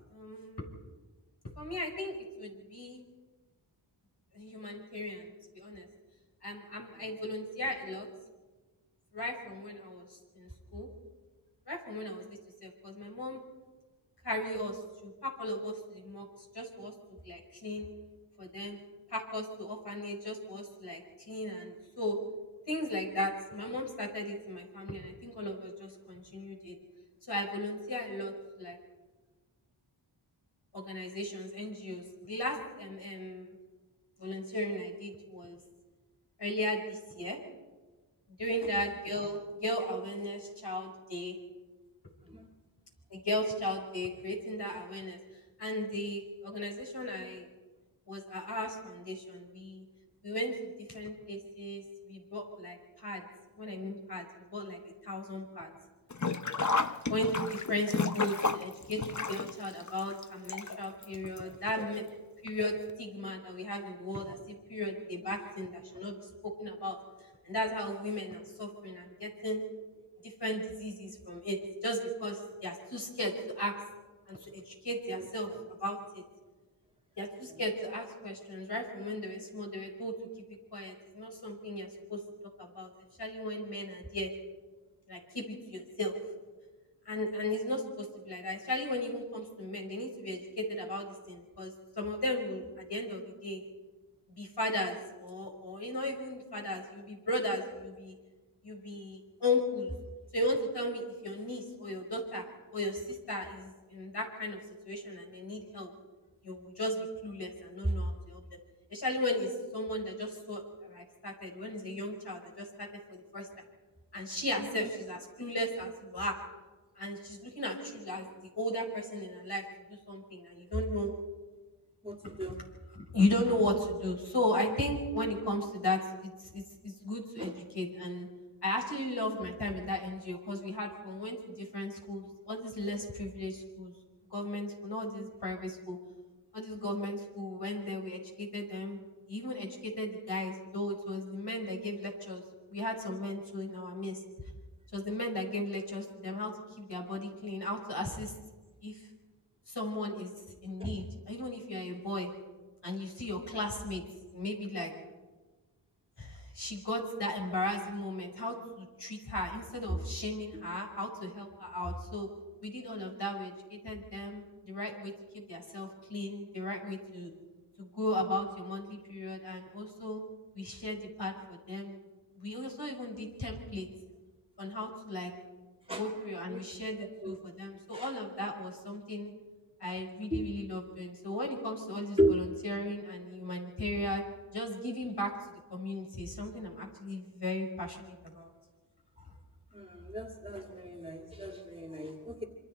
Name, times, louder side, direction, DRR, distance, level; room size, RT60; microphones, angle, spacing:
voice 1, 0.1-0.7 1.6-3.0 4.3-5.8 6.4-8.1 9.1-10.9 11.7-13.4 14.2-16.2 16.5-16.9 17.2-17.9 18.4-18.8 19.1-21.0 21.3-22.2 22.7-26.7 27.3-28.8 30.7-33.6 34.2-35.6 36.4-37.4 38.4-41.4 43.1-45.2 45.6-47.5 48.1-49.8 50.2-53.2 53.6-54.3 54.5-55.7 57.1-62.0 62.4-66.2 66.4-67.0 67.4-69.6 70.2-73.7 74.3-75.5 75.8-76.2 77.2-80.1 80.7-82.2 82.6-82.9 83.2-84.3 85.1-86.2 87.0-93.6 94.3-98.1 98.6-99.9 100.3-102.4 102.7-104.6 104.8-105.9 106.4-108.4 108.9-113.5 114.1-116.4 116.9-118.3 118.5-119.6 120.1-121.1 122.9-128.3 128.6-133.9 134.3-136.0 136.5-139.0 139.3-142.4 142.7-144.2 144.9-148.3 148.8-149.0 149.7-150.3 150.6-152.3 152.8-154.0 154.3-154.9 156.2-162.3 162.6-167.3 167.8-170.2 170.5-172.0 172.4-173.9 174.6-175.3 175.9-179.3 179.8-184.2 184.5-185.3 185.7-188.5, left 1 dB, 55° left, 0 dB, 5.1 m, -36 dB
Sink (filling or washing), 56.1-61.0 61.4-61.5 62.5-62.6 62.9-63.0, left 3 dB, 35° left, 0.9 m, -32 dB
voice 2, 122.0-122.6 127.4-127.5 150.8-151.0 159.9-160.0 175.9-176.0 176.5-176.6 177.2-177.4 177.9-178.1 180.3-180.4 182.2-182.4 189.7-192.4, right 1 dB, 10° right, 2 dB, 2.8 m, -34 dB
26.5 x 25.0 x 4.4 m, 1.3 s
wide cardioid pair, 60°, 48 cm